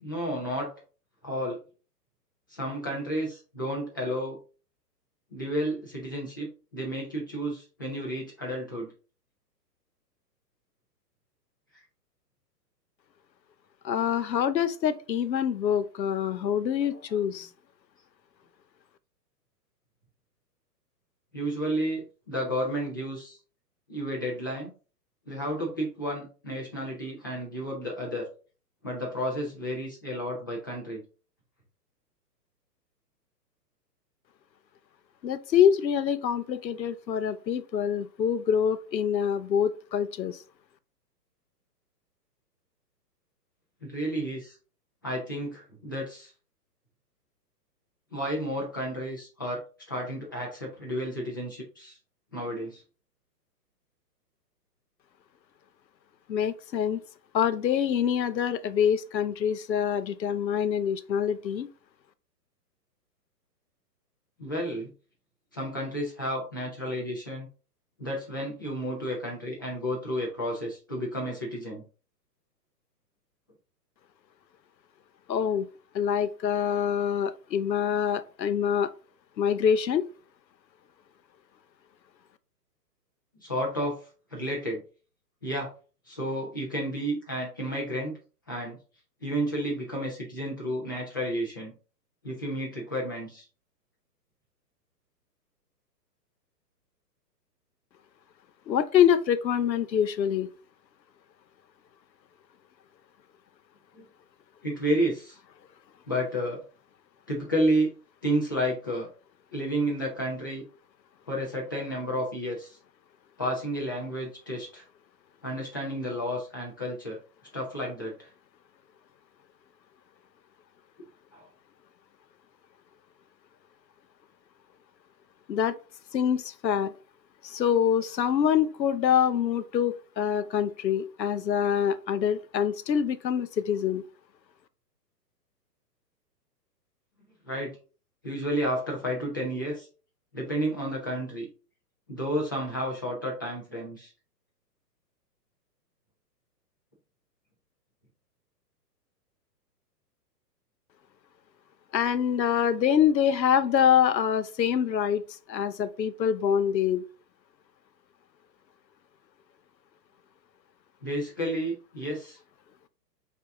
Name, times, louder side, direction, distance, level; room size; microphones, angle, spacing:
voice 1, 0.0-0.7 1.2-1.6 2.5-4.4 5.3-6.5 6.7-8.9 16.4-17.2 21.3-23.4 23.9-24.7 25.3-28.3 28.8-31.0 43.8-44.5 45.0-46.3 48.1-49.6 49.9-52.0 52.3-52.8 64.4-64.9 65.5-67.5 68.0-71.8 83.4-84.0 84.3-84.8 85.4-85.7 86.1-88.1 88.5-88.8 89.2-91.7 92.2-93.5 103.9-104.1 104.6-105.4 106.1-106.6 107.3-107.9 108.2-109.1 109.5-110.6 111.3-112.8 113.4-114.8 115.4-117.2 117.5-118.3 121.3-121.5 137.4-137.7 138.2-139.9 140.3-141.5 142.1-144.1 161.0-162.4, equal, 15° left, 0.4 m, -31 dB
voice 2, 13.8-17.5 35.2-40.4 56.3-57.0 57.3-61.7 75.3-75.7 75.9-78.9 79.4-80.0 98.7-100.5 125.5-125.8 126.1-126.9 127.4-134.0 151.9-155.2 155.5-157.0, left 8 dB, 90° left, 0.6 m, -25 dB
4.9 x 2.7 x 3.3 m
hypercardioid pair, 130°, 50 cm